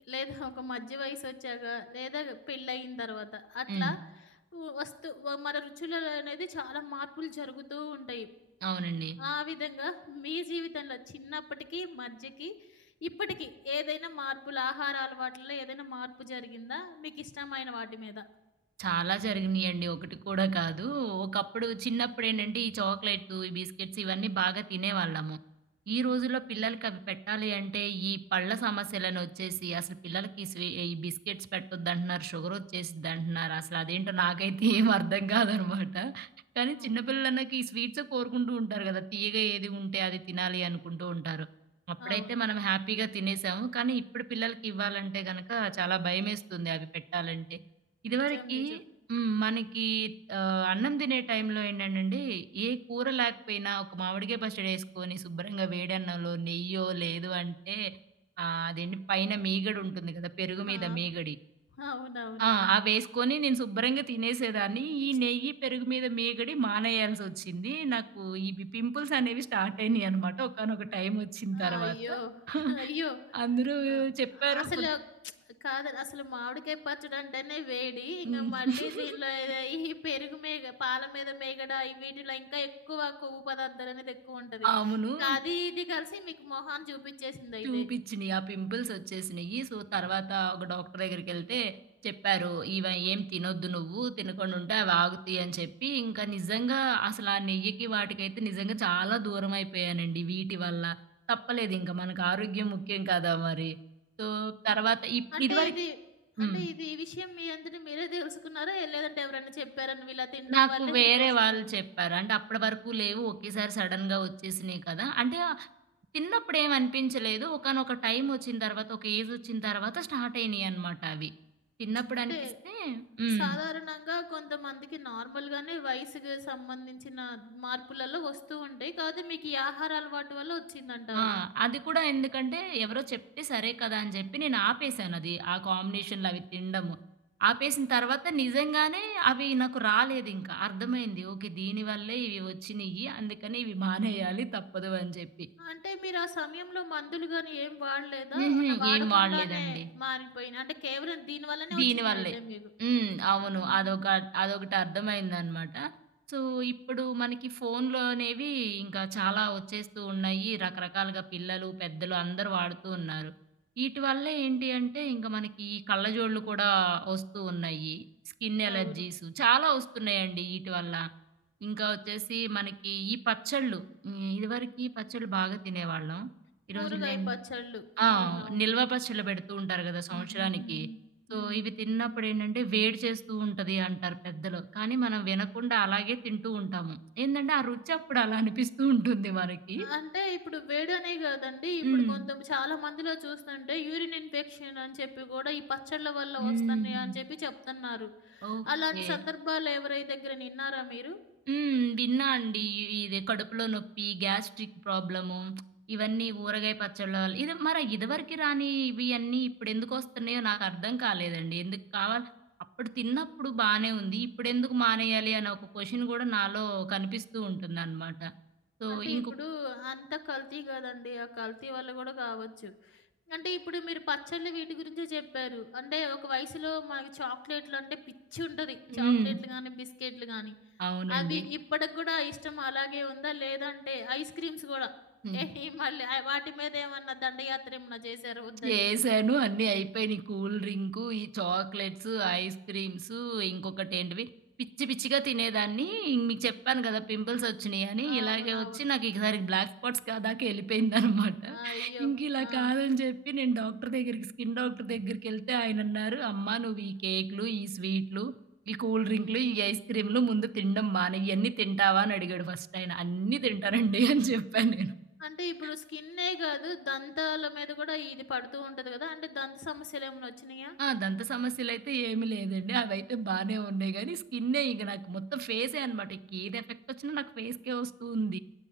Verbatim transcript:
లేదా ఒక మధ్య వయసొచ్చాక, లేదా పెళ్ళయిన తర్వాత అట్లా హ్మ్. వ వస్తు వ మన రుచులలో అనేది చాలా మార్పులు జరుగుతూ ఉంటాయి. అవునండి. ఆ విధంగా మీ జీవితంలో చిన్నప్పటికి, మధ్యకి, ఇప్పటికి ఏదైనా మార్పులు ఆహార అలవాట్లలో ఏదైనా మార్పు జరిగిందా? మీకిష్టమైన వాటి మీద? చాలా జరిగినియండి. ఒకటి కూడా కాదు. ఒకప్పుడు చిన్నప్పుడేంటంటే, ఈ చాక్లెట్‌లు, ఈ బిస్కెట్స్ ఇవన్నీ బాగా తినేవాళ్ళము. ఈ రోజుల్లో పిల్లలకి అవి పెట్టాలి అంటే, ఈ పళ్ళ సమస్యలనొచ్చేసి, అసలు పిల్లలకి స్వీ ఈ బిస్కెట్స్ పెట్టొద్దంటున్నారు, షుగరొచ్చేసిద్దంటున్నారు. అసలు అదేంటో నాకైతే ఏం అర్థం కాదనమాట. కానీ చిన్న హ్మ్. పిల్లలన్నాక ఈ స్వీట్సే కోరుకుంటూ ఉంటారు గదా! తియ్యగా ఏది ఉంటే అది తినాలి అనుకుంటూ ఉంటారు. అప్పుడైతే అవును. మనం హ్యాపీగా తినేసాము. కానీ ఇప్పుడు పిల్లలకి ఇవ్వాలంటే గనక చాలా భయమేస్తుంది అవి పెట్టాలంటే. నిజం. ఇదివరకి నిజం. హ్మ్. మనకి ఆహ్, అన్నం తినే టైంలో ఏంటంటండి, ఏ కూర లేకపోయినా ఒక మామిడికాయ పచ్చడేసుకొని శుభ్రంగా వేడన్నంలో నెయ్యో లేదు అంటే ఆహ్, అదేంటి పైన మీగడుంటుంది కదా! పెరుగు మీద ఆ! మీగడి. ఆ! అవునవును. అవేసుకొని నేను శుభ్రంగా తినేసేదాన్ని. ఈ నెయ్యి, పెరుగు మీద మీగడి మానేయాల్సొచ్చింది. నాకు ఇవి పింపుల్స్ అనేవి స్టార్ట్ అయినియనమాట ఒకానొక టైమొచ్చిన తర్వాత. అయ్యో! అయ్యో! అందరూ ఆ! చెప్పారు అసలు కొద్ కాదు. అసలు మామిడికాయ పచ్చడంటేనే వేడి. ఇంగ మళ్ళీ హ్మ్. దీనిలో ఏదో ఈ పెరుగు మీగ పాల మీద మీగడ ఈ వీటిలో ఇంకా ఎక్కువ కొవ్వు పదార్థాలనేది ఎక్కువుంటది. అవును. ఇంకా అది ఇది కలిసి మీకు మొహాన చూపిచ్చేసిందయితే. చూపిచ్చినియి. ఆ పింపుల్స్ ఒచ్చేసినియి. సో, తర్వాత ఒక డాక్టర్ దగ్గరికెళ్తే చెప్పారు. "ఇవ ఏం తినొద్దు నువ్వు. తినకుండుంటే అవి ఆగుతియి" అని చెప్పి, ఇంకా నిజంగా అసల ఆ నెయ్యికి వాటికైతే నిజంగా చాలా దూరమైపోయానండి వీటి వల్ల. తప్పలేదింక మనకు ఆరోగ్యం ముఖ్యం కదా మరి. సో, తర్వాత ఇప్ అంటే ఇదివరకి ఇది అంటే హ్మ్. ఇది ఈ విషయం మీ అంతట మీరే తెలుసుకున్నారా? లేదంటే ఎవరైనా చెప్పారా? "నువ్విలా తినడం నాకు వల్లే వేరే వాళ్ళు నీకొస్తున్నాయని?" చెప్పారు. అంటే అప్పటి వరకు లేవు. ఒకేసారి సడెన్‌గా వచ్చేసినియి కదా! అంటే తిన్నప్పుడేమి అనిపించలేదు. ఒకానొక టైమొచ్చిన తర్వాత, ఒక ఏజొచ్చిన తర్వాత స్టార్ట్ అయినియనమాట అవి. చిన్నప్పుడు అంటే అనిపిస్తే హ్మ్. సాధారణంగా కొంతమందికి నార్మల్‌గానే వయసుకి సంబంధించిన మార్పులలో వస్తూ ఉంటాయి. కాపోతే మీకు ఈ ఆహార అలవాటు వల్ల ఆ! వచ్చిందంటారు. అది కూడా ఎందుకంటే ఎవరో చెప్తే సరే కదా! అని చెప్పి నేను ఆపేసానది. ఆ కాంబినేషన్‌లో అవి తినడము. ఆపేసిన తర్వాత నిజంగానే అవి నాకు రాలేదింక. అర్థమైంది. ఓకే. దీని వల్లే ఇవి వచ్చినియి. అందుకని ఇవి మానేయాలి తప్పదు అని చెప్పి. అంటే మీరు ఆ సమయంలో మందులు గాని ఏం వాడలేదా? హుహు. అంటే ఏం వాడకుండానే వాడలేదండి. మారిపోయినాయి. అంటే కేవలం దీని వల్లనే దీని వల్లే. వచ్చిందయితే మీకు. హ్మ్. అవును. హుహు. అదొక అదొకటి అర్థమైందనమాట. సో, ఇప్పుడు మనకి ఫోన్‌లోనేవి ఇంకా చాలా వచ్చేస్తూ ఉన్నాయి. రకరకాలుగా పిల్లలు, పెద్దలు అందరూ వాడుతూ ఉన్నారు. ఈటి వల్ల ఏంటి అంటే, ఇంక మనకి ఈ కళ్ళజోళ్ళు కూడా వస్తూ ఉన్నాయి. స్కిన్ అవును. ఎలర్జీస్ చాలా వస్తున్నాయండి ఈటి వల్ల. ఇంకా వచ్చేసి మనకి ఈ పచ్చళ్ళు. హ్మ్. ఇదివరకి పచ్చళ్ళు బాగా తినేవాళ్ళం. ఈ రోజుల్లో ఊరగాయ ఏం పచ్చళ్ళు. ఆ! అవునవును. నిల్వ పచ్చళ్ళు పెడుతూ ఉంటారు గదా! హ్మ్. హ్మ్. సంవత్సరానికి. హ్మ్. సో, హ్మ్. ఇవి తిన్నప్పుడేంటంటే వేడి చేస్తూ ఉంటది అంటారు పెద్దలు. కానీ మనం వినకుండా అలాగే తింటూ ఉంటాము. ఏందంటే ఆ రుచి అప్పుడు అలా అనిపిస్తూ ఉంటుంది మనకి. అంటే ఇప్పుడు వేడనే గాదండి. ఇప్పుడు హ్మ్. కొంత చాలా మందిలో చూస్తుంటే యూరిన్ ఇన్ఫెక్షన్ అని చెప్పి గూడా ఈ పచ్చళ్ళ వల్ల వస్తున్నాయి హ్మ్. అని చెప్పి చెప్తున్నారు. ఓకే. అలాంటి సందర్భాలు ఎవరి దగ్గరైనా ఇన్నారా మీరు? హ్మ్. విన్నా అండి. ఇది కడుపులో నొప్పి, గ్యాస్ట్రిక్ ప్రాబ్లము ఇవన్నీ ఊరగాయ పచ్చళ్ళ వల్ల ఇది మరి ఇదివరకి రాని ఇవి అన్నీ ఇప్పుడెందుకొస్తున్నాయో నాకర్థం కాలేదండి. ఎందుకు కావాలి అప్పుడు తిన్నప్పుడు బానే ఉంది. ఇప్పుడెందుకు మానేయాలి అనే ఒక క్వెషన్ గూడా నాలో కనిపిస్తూ ఉంటుందనమాట. సో, అంటే ఇంకొ ఇప్పుడు అంతా కల్తీ గదండీ! ఆ కల్తీ వల్ల గూడా కావచ్చు. అంటే ఇప్పుడు మీరు పచ్చళ్ళు వీటి గురించే చెప్పారు. అంటే ఒక వయసులో మనకి చాక్లెట్‌లంటే పిచ్చుంటది. హ్మ్. చాక్లెట్‌లు గాని, బిస్కెట్‌లు గాని. అవి అవునండి. ఇప్పటికి గూడా ఆ ఇష్టం అలాగే ఉందా? లేదంటే ఐస్ క్రీమ్స్ గూడా హ్మ్. ఏహ్! మళ్ళీ ఆహ్, వాటి మీద ఏమన్నా దండయాత్ర ఏమన్నా చేసారా వద్దని? చేశాను. అన్నీ అయిపోయినియి. కూల్ డ్రింకు, ఈ చాక్లెట్స్, ఐస్ క్రీమ్సు ఇంకొకటేంటివి పిచ్చి పిచ్చిగా తినేదాన్ని. మీకు చెప్పాను గదా! పింపుల్స్ వచ్చినియని. ఇలాగే వచ్చి అవునవును. నాకు ఈసారి బ్లాక్ స్పాట్స్ కా దాకా ఎళ్ళిపోయిందనమాట. అయ్యో! ఇంకిలా ఆ! కాదని చెప్పి నేను డాక్టర్ దగ్గరికి స్కిన్ డాక్టర్ దగ్గరికెళ్తే ఆయనన్నారు, "అమ్మా నువ్వు ఈ కేకులు, ఈ స్వీట్లు, ఈ కూల్ డ్రింక్‌లు, ఈ ఐస్ క్రీమ్‌లు ముందు తినడం మానేయి. ఇయన్నీ తింటావా?" అని అడిగాడు ఫస్ట్ ఆయన. "అన్నీ తింటానండి" అని చెప్పాను నేను. అంటే ఇప్పుడు స్కిన్నే గాదు దంతాల మీద గూడా ఇది పడుతూ ఉంటది గదా! అంటే దంత సమస్యలేమన్నా వచ్చినియా? ఆ! దంత సమస్యలైతే ఏమి లేదండి. అవైతే బానే ఉన్నాయి గానీ, స్కిన్నే ఇక నాకు మొత్తం ఫేసే అనమాట. ఇంకేది ఎఫెక్టొచ్చినా నాకు ఫేస్‌కే వస్తూ ఉంది.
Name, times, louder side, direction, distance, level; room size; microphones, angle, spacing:
voice 1, 0.1-4.0 4.5-8.3 9.2-18.3 36.7-37.0 42.0-42.4 48.1-48.8 60.6-61.0 61.8-62.5 71.5-72.4 72.7-73.4 73.9-74.0 74.5-75.0 75.6-84.7 85.2-87.9 104.7-104.8 105.3-106.0 106.4-111.6 122.3-122.5 123.1-131.3 145.6-152.7 153.4-154.0 168.6-169.0 176.7-178.7 180.1-181.0 181.3-181.6 189.8-201.2 218.9-223.0 223.3-228.0 228.3-230.6 231.1-234.9 235.3-238.9 248.0-248.9 251.5-252.7 259.2-259.4 263.6-263.8 265.2-270.8, left 5 dB, 80° left, 0.6 m, -36 dB
voice 2, 8.6-9.2 18.8-25.4 25.9-36.3 36.6-41.5 41.9-47.6 48.0-48.8 49.1-58.0 58.4-61.4 62.4-72.2 72.5-72.9 73.3-74.9 78.2-79.2 84.6-85.4 87.6-91.8 92.0-101.0 101.3-103.8 104.2-105.7 106.4-106.7 110.5-115.7 116.1-121.3 121.8-122.4 122.6-123.6 131.1-137.0 137.4-145.5 148.3-149.9 151.7-152.4 152.8-155.9 156.3-163.3 163.8-168.1 168.4-171.1 171.6-176.3 176.7-177.3 178.0-180.9 181.3-189.9 191.8-192.3 196.4-197.1 198.4-199.2 201.5-205.6 205.9-212.3 212.8-218.3 218.8-219.3 228.9-229.4 230.8-231.5 235.2-235.5 238.6-244.3 244.6-258.3 258.7-264.9 270.8-278.4, right 6 dB, 55° right, 0.4 m, -30 dB
9.2 x 8.1 x 5.5 m
head